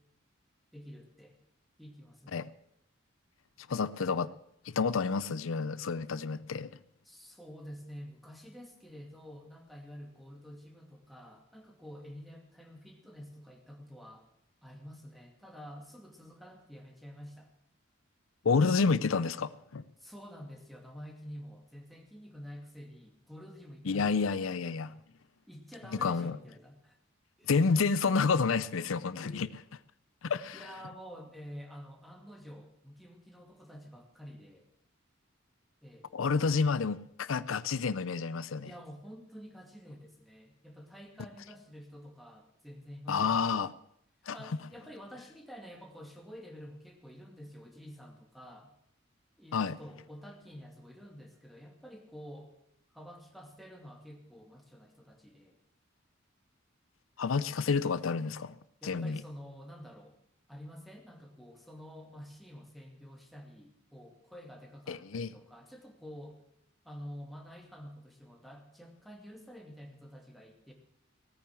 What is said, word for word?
できるって聞きますね。はい。スポサップとか行ったことありますジム、そういったジムって？そうですね。昔ですけれど、なんかいわゆるゴールドジムとか、なんかこう、エニタイムフィットネスとか行ったことはありますね。ただ、すぐ続かなくてやめちゃいました。ゴールドジム行ってたんですか？そうなんですよ。生意気にも。全然筋肉ないくせに、ゴールドジム行っいちゃうんですよ。やいやいやいやいや。行っちゃダメでしょ、みてかもう、たいな。全然そんなことないですよ、本当に。いやーもう、えーあの、案の定、ムキムキの男たちばっかりで、で、ゴールドジムはでもガ、ガチ勢のイメージありますよいや、ね。もう本当にガチ勢ですね。やっぱ大会目指してる人とか全然いますし、あまあ、やっぱり私みたいな、やっぱこう、しょぼいレベルも結構いるんですよ。おじいさんとか、いあ、はい。あと、オタッキーなやつもいるんですけど、やっぱりこう、幅利かせてるのは結構マッチョな人たちで、幅利かせるとかってあるんですか？やっぱりそジムに。の、なんだろう、ありませんなんかこう、そのマシンを占領したり、こう、声がでかかったりとええか、ちょっとこう、あの、マナー違反なことしてもだ、若干許されみたいな人たちがいて、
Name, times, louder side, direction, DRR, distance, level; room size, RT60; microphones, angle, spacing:
voice 1, 0.7-1.4 1.8-2.4 7.0-14.3 14.6-17.5 20.0-24.5 25.5-27.0 27.4-27.5 29.2-29.4 30.5-34.7 35.8-36.1 38.6-43.7 44.3-48.7 49.4-52.6 52.9-55.6 58.8-60.2 60.5-66.4 66.8-70.7, equal, ahead, 1 dB, 2.4 m, -49 dB
voice 2, 3.7-4.3 4.6-6.7 18.4-19.8 23.9-25.0 25.9-26.4 27.5-29.5 30.2-30.6 36.1-38.7 43.1-43.7 44.3-44.4 49.5-49.8 57.2-58.5 58.8-59.2 64.9-65.3, left 5 dB, 80° left, 17 dB, 0.6 m, -29 dB
17.5 x 9.4 x 7.7 m, 0.74 s
head